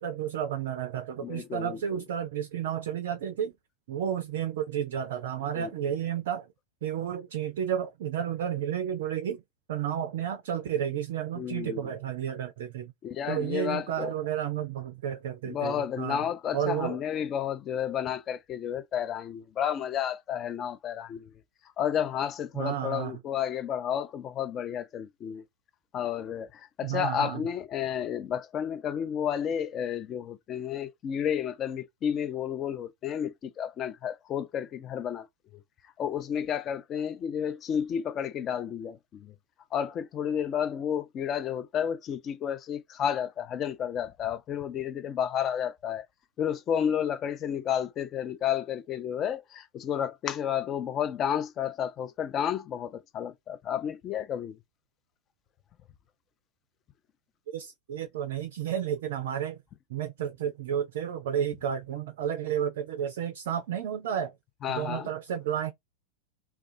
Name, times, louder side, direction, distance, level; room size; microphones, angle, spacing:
voice 1, 0.0-3.5 3.9-6.5 6.8-9.4 9.7-12.9 13.3-16.2 16.5-17.0 22.6-23.2 26.8-27.4 57.5-59.6 59.9-64.3 64.7-65.7, right 9 dB, 55° right, 0.3 m, -32 dB
voice 2, 1.2-2.0 5.5-5.7 11.3-11.9 13.0-14.1 15.4-21.3 21.8-25.4 25.9-35.3 35.5-35.6 36.0-39.3 39.7-46.1 46.4-54.6 64.6-65.1, left 9 dB, 30° left, 0.4 m, -31 dB
2.3 x 2.2 x 2.6 m
figure-of-eight pair, 90°, 0 cm